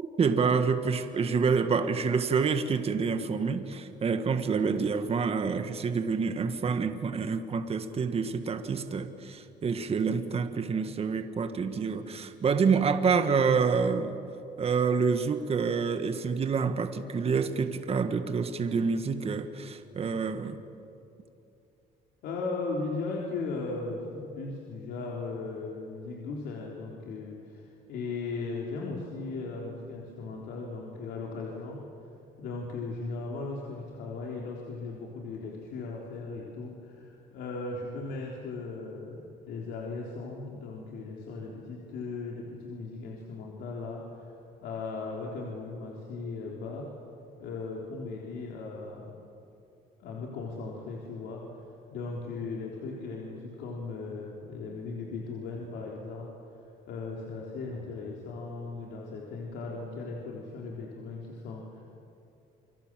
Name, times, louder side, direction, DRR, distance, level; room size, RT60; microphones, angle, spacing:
voice 1, 0.0-14.2 14.6-20.6, right 5 dB, 35° right, 8 dB, 1.7 m, -27 dB
voice 2, 22.2-31.8 32.4-44.3 44.6-46.9 47.4-49.2 50.0-51.5 51.9-56.3 56.9-61.8, left 3 dB, 80° left, -2 dB, 3.9 m, -37 dB
29.0 x 23.5 x 7.6 m, 2.7 s
cardioid pair, 110°, 17 cm